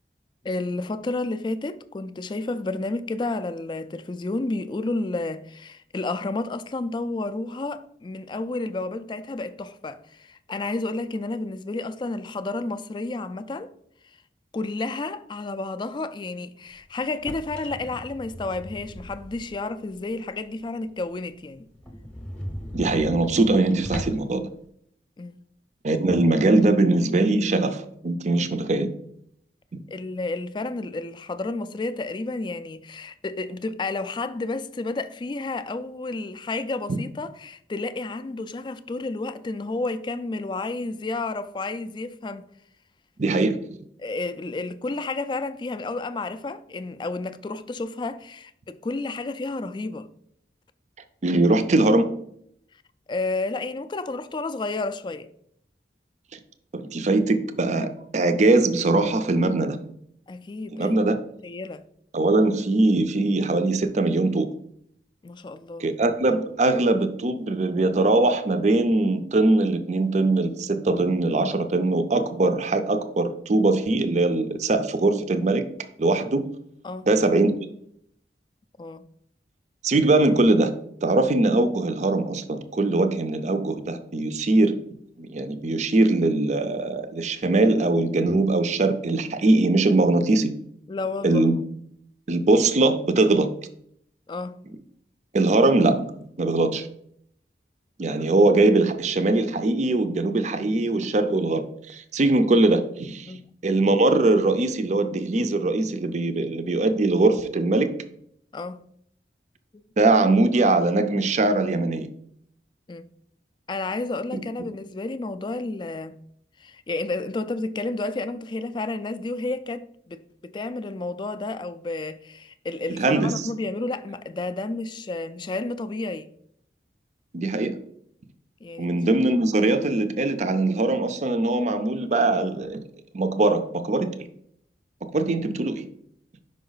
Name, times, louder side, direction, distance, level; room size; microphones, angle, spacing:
voice 1, 0.4-13.7 14.5-21.7 25.2-25.4 29.9-42.4 43.4-43.5 44.0-50.1 53.1-55.3 60.3-61.0 61.4-61.8 65.2-66.0 76.8-77.1 78.8-79.1 90.9-91.5 94.3-94.7 103.3-103.5 108.5-108.8 109.7-109.8 112.9-113.1 113.7-116.2 116.6-126.3 128.6-129.0, left 2 dB, 25° left, 0.3 m, -31 dB
sound 1, 17.1-19.7 20.1-20.2 20.6-20.7 21.0-21.1 21.3-21.4 21.7-24.4, equal, 5° left, 0.7 m, -38 dB
voice 2, 22.7-24.4 25.8-28.9 29.7-29.8 43.2-43.6 51.2-52.1 56.3-56.4 56.7-59.8 60.7-61.2 62.1-64.5 65.8-75.6 76.0-76.4 77.1-77.5 79.8-80.7 81.0-84.8 85.2-90.5 91.2-91.5 92.3-93.5 95.3-96.1 96.4-96.9 98.0-103.3 103.6-107.9 110.0-112.1 114.3-114.4 123.0-123.5 127.3-127.8 128.8-132.8 133.1-134.1 135.1-135.9, right 2 dB, 40° right, 0.5 m, -21 dB
5.5 x 5.2 x 3.9 m
head